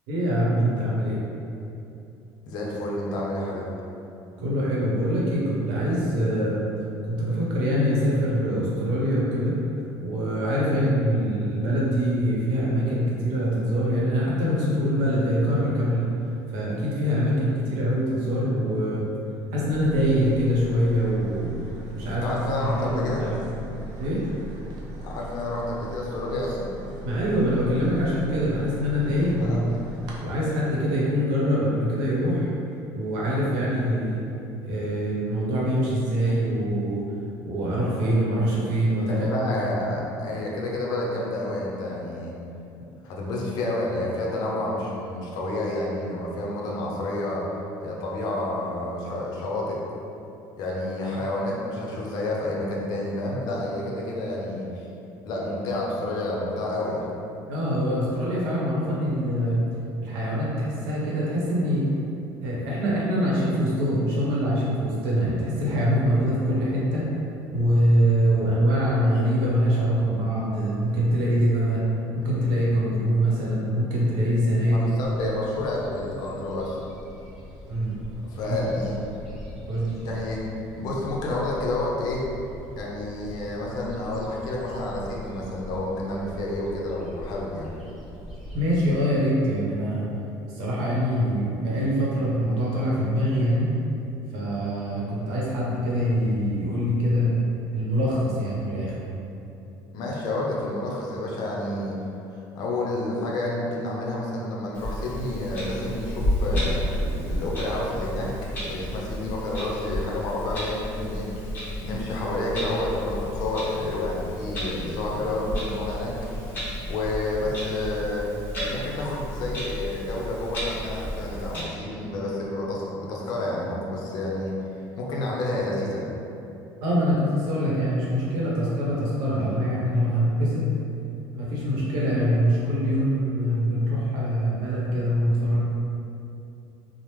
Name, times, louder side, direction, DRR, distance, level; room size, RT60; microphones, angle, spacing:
voice 1, 0.1-1.2 4.4-6.6 7.0-9.6 10.0-16.1 16.5-19.1 19.5-21.5 21.9-23.4 24.0-24.2 27.0-29.8 30.2-32.5 32.9-34.3 34.6-37.1 37.4-39.3 57.5-59.7 60.0-61.9 62.4-67.0 67.5-71.8 72.1-74.8 77.7-78.0 78.4-78.6 79.7-80.0 88.5-90.1 90.5-93.7 94.3-97.4 97.7-99.0 126.8-130.7 131.3-135.6, equal, 75° right, -5 dB, 0.8 m, -24 dB
voice 2, 2.5-3.7 22.2-23.3 25.0-26.7 29.4-29.7 39.1-42.3 43.0-47.4 47.8-49.8 50.6-54.9 55.3-57.0 74.6-76.9 78.3-79.0 80.0-80.4 80.8-82.2 82.8-87.7 99.9-102.0 102.6-106.8 107.3-108.3 108.6-111.3 111.8-116.4 116.9-118.2 118.7-124.5 125.0-126.0, left 2 dB, 55° left, -3 dB, 0.5 m, -29 dB
sound 1, 19.7-30.2, equal, 55° right, 0.5 m, -39 dB
sound 2, 75.0-89.0, equal, ahead, 0.5 m, -42 dB
Clock, 104.7-121.6, equal, 25° left, 0.8 m, -32 dB
3.3 x 2.0 x 3.0 m, 2.8 s
cardioid pair, 150°, 8 cm